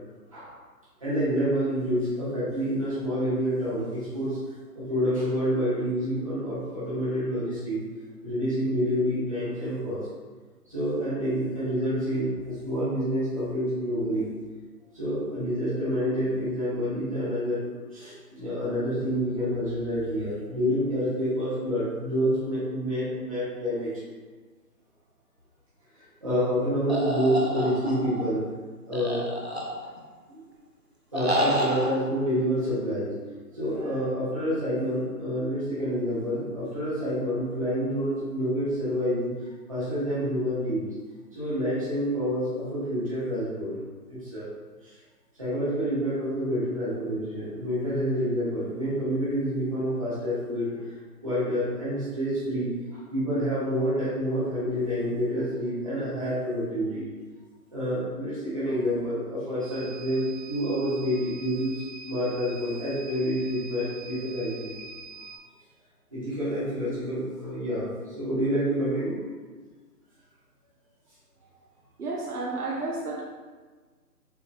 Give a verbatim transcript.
And the example includes a factory in a small Indian town exports a product worldwide using an aut- automated logistic, reducing delivery times and cost. So and, ex- and results in a small business operates globally. So a disaster management example is another uh, another thing we can consider at here. During earthquake or flood, drones ma- map, map damage, uh, autonomous boats rescue people, uh, uh, and uh, transport deliver supplies. So uh, after a cyclone, uh, let's take an example. After a cyclone, flying drones locate surviving faster than human teams. So life-saving powers of a future transport. It's a psychological impact of the better transportation. Better as an example, when communities become faster, fluid, quieter, and stress-free, people have more ti- more family time, better sleep, and higher productivity. Uh, let's take an example. A person saves two hours daily due to smart transport and spend it with, my, with a family. Ethical and philosophical. Uh, yeah. So, would you like to continue? Yes, and I guess that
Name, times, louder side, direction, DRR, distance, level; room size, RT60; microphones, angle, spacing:
voice 1, 1.0-4.4 4.7-7.8 8.2-10.1 10.7-14.3 14.9-17.6 17.9-23.9 26.2-28.4 28.9-29.3 30.3-30.4 31.1-33.2 33.5-39.3 39.7-40.9 41.3-43.7 44.1-44.5 44.8-44.9 45.4-50.9 51.2-57.1 57.7-61.7 62.1-64.8 66.1-69.2, equal, 20° right, -12 dB, 1.3 m, -28 dB
sound 1, 26.9-28.2 28.9-30.1 31.1-31.9, equal, 45° right, 0.5 m, -28 dB
sound 2, 59.6-65.4, right 3 dB, 45° left, 1.0 m, -44 dB
voice 2, 72.0-73.2, right 3 dB, 65° right, -2 dB, 0.8 m, -31 dB
7.0 x 2.9 x 2.3 m, 1.4 s
hypercardioid pair, 180°, 48 cm